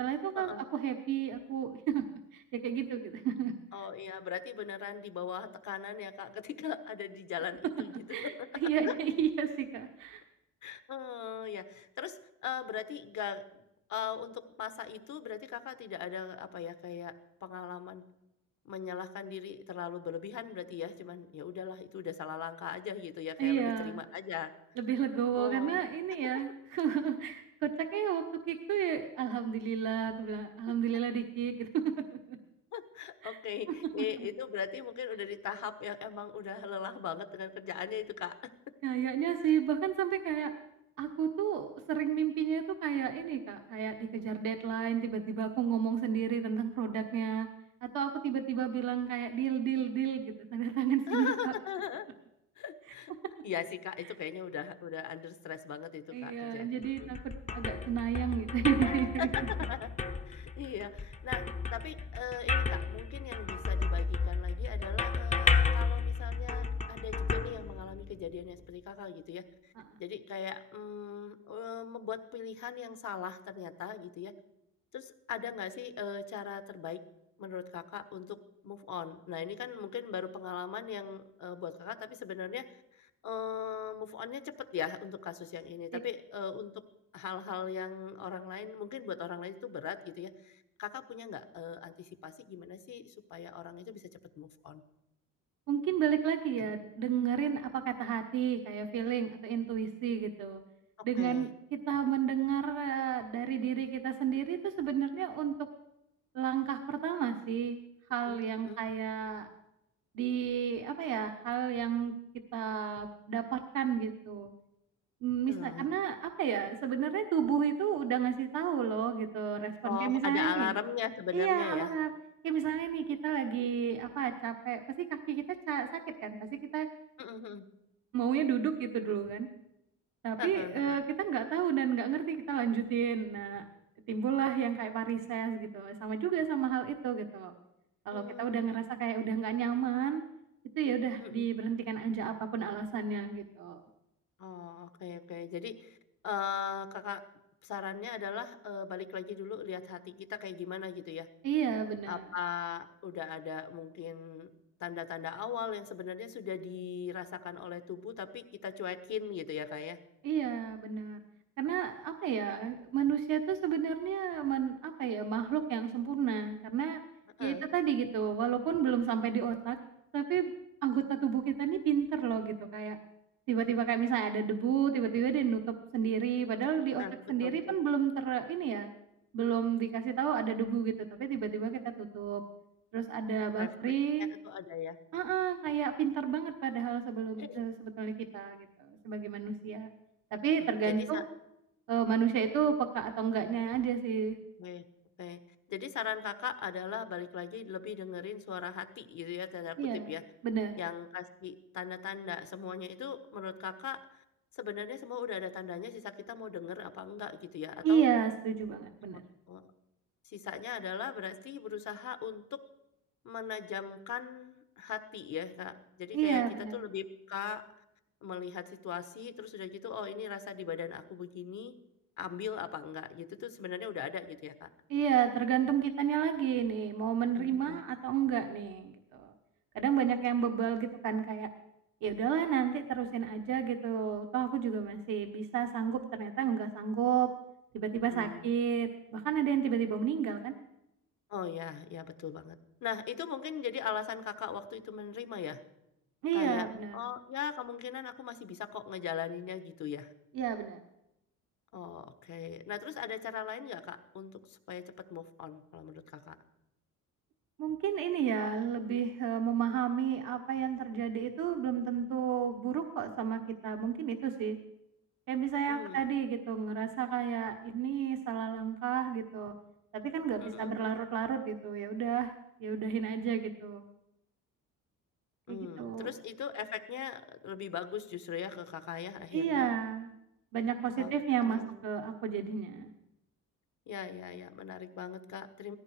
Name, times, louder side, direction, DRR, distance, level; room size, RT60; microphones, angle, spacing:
voice 1, 0.0-3.5 8.1-8.3 8.6-10.2 23.4-24.0 24.8-31.8 32.3-32.4 33.2-33.4 34.2-34.3 38.8-40.5 41.0-47.5 47.8-51.3 56.1-59.3 69.9-70.0 95.7-100.6 101.0-101.5 101.9-105.5 106.3-107.8 108.1-109.5 110.1-112.1 112.5-114.5 115.2-120.7 121.3-122.1 122.4-124.8 125.1-126.9 128.1-129.5 130.2-133.6 134.1-137.5 138.0-140.2 140.8-143.8 151.4-152.3 160.2-161.2 161.6-167.0 167.4-169.8 170.1-170.5 170.8-173.0 173.5-178.9 179.3-182.4 182.9-184.3 185.1-189.9 190.3-191.2 191.9-194.4 199.8-200.1 200.4-200.8 207.8-209.2 216.1-216.8 224.9-229.3 229.7-231.5 232.0-237.3 237.7-240.5 246.2-247.0 250.3-250.8 257.6-264.6 265.3-269.5 269.9-272.3 272.6-273.8 275.5-276.1 279.3-280.1 280.5-282.9, right 8 dB, 80° right, 4 dB, 1.3 m, -32 dB
voice 2, 3.7-8.5 8.8-8.9 10.6-13.6 13.9-17.1 17.4-18.1 18.6-24.5 25.4-25.8 32.7-38.5 39.4-39.6 51.1-52.1 52.6-53.1 53.4-57.2 59.2-59.9 60.3-69.7 70.0-74.3 74.9-77.0 77.4-86.8 87.1-94.0 94.4-94.8 96.6-96.7 101.2-101.5 108.3-108.8 115.5-115.9 119.8-121.9 127.2-127.7 130.4-130.9 138.1-138.8 141.2-141.5 144.4-146.0 146.2-147.2 147.6-151.3 152.1-154.5 154.8-160.0 167.4-167.6 176.9-177.8 183.6-183.9 184.2-185.0 187.4-187.6 190.6-191.2 194.6-194.8 195.2-195.4 195.7-200.2 200.8-204.2 204.6-208.0 209.5-209.7 210.2-212.7 213.2-216.4 216.7-217.7 218.2-221.7 222.2-224.7 227.3-227.8 238.1-238.5 241.3-245.6 246.3-246.7 246.9-250.1 251.7-256.3 265.7-266.0 270.4-270.8 275.5-279.7 281.0-281.1 281.4-281.7 283.9-285.8, left 8 dB, 65° left, 11 dB, 1.4 m, -39 dB
sound 1, 56.8-68.3, left 5 dB, 20° left, 0.7 m, -33 dB
17.5 x 15.0 x 4.9 m, 0.84 s
cardioid pair, 115°, 32 cm